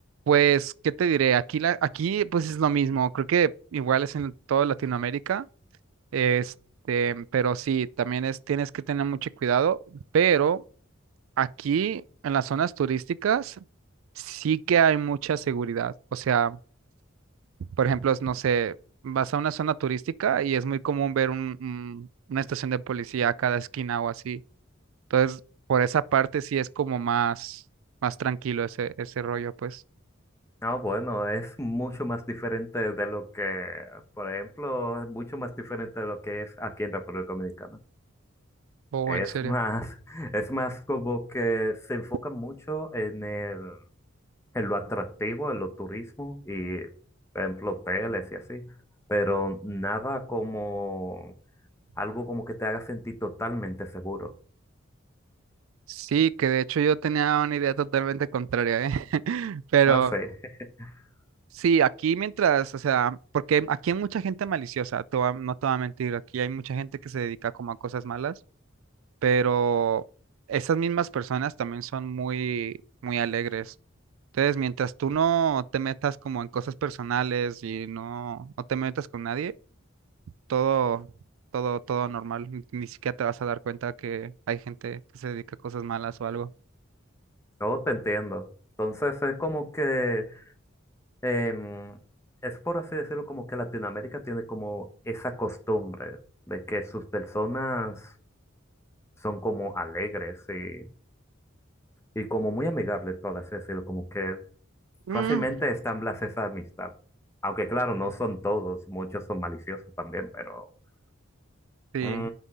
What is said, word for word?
Pues, ¿qué te diré? Aquí, la, aquí pues es lo mismo. Creo que igual es en toda Latinoamérica. Este, pero sí, también es, tienes que tener mucho cuidado. Pero aquí en las zonas turísticas sí que hay mucha seguridad. O sea, por ejemplo, no sé, vas a una zona turística y es muy común ver un, un- una estación de policía a cada esquina o así. Entonces, por esa parte sí es como más, más tranquilo ese, ese rollo, pues. Ah, bueno, es mucho más diferente de lo que, por ejemplo, es mucho más diferente de lo que es aquí en República Dominicana. Oh, en Es serio. más, es más como que se enfoca mucho en el, en lo atractivo, en lo turismo y, por ejemplo, hoteles y así, pero nada como algo como que te haga sentir totalmente seguro. Sí, que de hecho yo tenía una idea totalmente contraria, ¿eh? Ah, sí. Pero sí, aquí mientras, o sea, porque aquí hay mucha gente maliciosa, te voy a- no te voy a mentir, aquí hay mucha gente que se dedica como a cosas malas, pero esas mismas personas también son muy, muy alegres. Entonces, mientras tú no te metas como en cosas personales y no, no te metas con nadie, todo, todo, todo normal, ni ni siquiera te vas a dar cuenta que hay gente que se dedica a cosas malas o algo. No, te entiendo. Entonces es como que em, es por así decirlo, como que Latinoamérica tiene como esa costumbre de que sus personas son como alegres y, y como muy amigables, por así decirlo, como que Mm, fácilmente estableces esa amistad. Aunque claro, no son todos, muchos son maliciosos también, pero mm, sí.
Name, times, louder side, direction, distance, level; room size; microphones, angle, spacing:
voice 1, 0.3-5.5 6.1-6.5 6.9-9.8 10.1-10.6 11.4-13.6 14.2-16.6 17.8-18.8 19.0-24.4 25.1-25.4 25.7-27.6 28.0-29.8 38.9-39.5 55.9-60.1 61.5-63.2 63.5-68.3 69.2-70.0 70.5-72.8 73.0-73.7 74.4-79.5 80.5-81.1 81.5-86.5 105.1-105.5 111.9-112.3, right 8 dB, 85° right, 0.3 m, -26 dB
voice 2, 30.6-37.8 39.1-43.8 44.5-46.9 47.3-48.7 49.1-51.3 52.0-54.3 59.9-60.3 60.6-60.9 87.6-88.5 88.8-90.4 91.2-92.0 92.4-96.2 96.5-98.1 99.2-100.9 102.1-104.4 105.1-106.9 107.4-110.7 112.0-112.3, equal, 15° left, 1.1 m, -31 dB
6.0 x 5.5 x 6.4 m
head